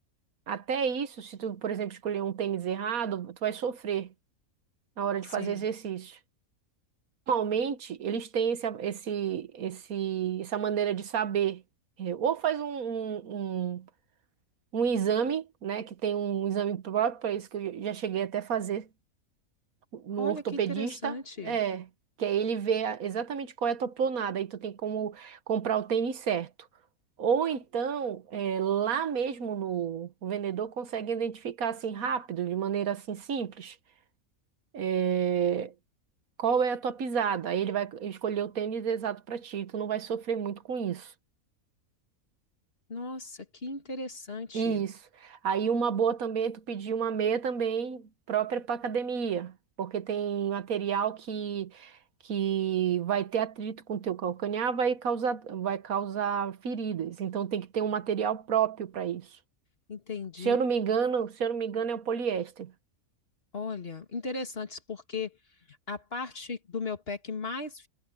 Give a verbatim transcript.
Até isso, se tu, por exemplo, escolher um tênis errado, tu vai sofrer na hora de fazer Sim. exercício. Normalmente, eles têm esse, esse, esse, essa maneira de saber. É, ou faz um, um, um, um exame, né? Que tem um exame próprio para isso, que eu já cheguei até a fazer no Olha que ortopedista. interessante. É, que aí ele vê a- exatamente qual é a tua pronada, aí tu tem como comprar o tênis certo. Ou então, é, lá mesmo no o vendedor consegue identificar assim rápido, de maneira assim simples. É, qual é a tua pisada? Aí ele vai escolher o tênis exato para ti, tu não vai sofrer muito com isso. Nossa, que interessante. Isso. Aí uma boa também é tu pedir uma meia também própria para academia, porque tem material que que vai ter atrito com o teu calcanhar, vai causar vai causar feridas. Então tem que ter um material próprio para isso. Se eu Entendi. não me engano, se eu não me engano é o poliéster. Olha, interessantes porque a parte do meu pé que mais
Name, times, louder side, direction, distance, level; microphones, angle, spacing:
voice 1, 0.5-4.1 5.0-6.2 7.3-11.6 12.0-13.9 14.7-18.9 19.9-21.2 21.4-21.9 22.2-26.5 27.2-33.8 34.7-35.7 36.4-41.1 44.5-52.0 52.2-59.4 60.4-62.7, right 7 dB, 90° right, 1.6 m, -30 dB
voice 2, 20.2-21.6 42.9-44.8 59.9-60.6 63.5-65.4 65.9-67.9, left 3 dB, 45° left, 2.4 m, -37 dB
omnidirectional pair, 1.5 m